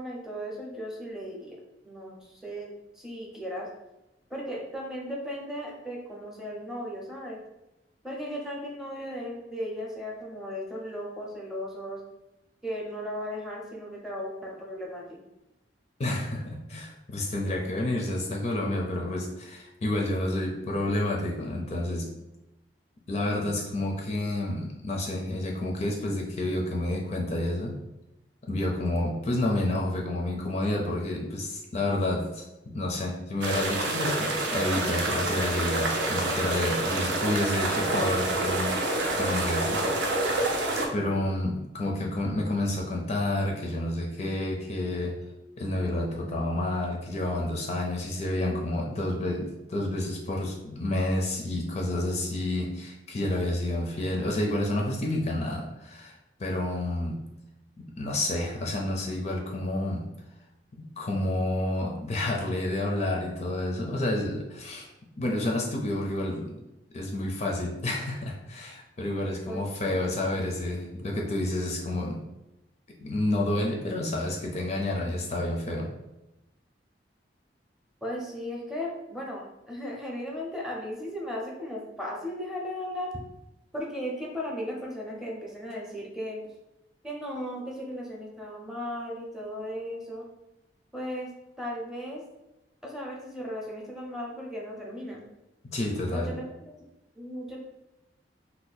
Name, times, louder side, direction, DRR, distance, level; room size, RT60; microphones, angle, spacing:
voice 1, 0.0-1.6 1.8-2.7 2.9-3.7 4.3-7.4 8.0-12.0 12.6-15.2 69.5-69.6 78.0-83.1 83.7-86.4 87.0-90.2 90.9-91.3 91.6-92.2 92.8-95.2 96.1-96.5 96.8-96.9 97.1-97.6, equal, 5° right, -2 dB, 0.6 m, -36 dB
voice 2, 16.0-22.1 23.1-27.8 28.5-38.8 39.1-39.8 40.9-45.2 45.6-57.3 57.8-60.1 61.0-64.9 65.2-66.6 66.9-72.2 73.0-75.9 95.6-96.3, left 1 dB, 40° left, 0 dB, 0.4 m, -29 dB
sound 1, 33.4-40.9, right 2 dB, 70° right, 0.5 m, -27 dB
2.7 x 2.2 x 4.0 m, 0.94 s
head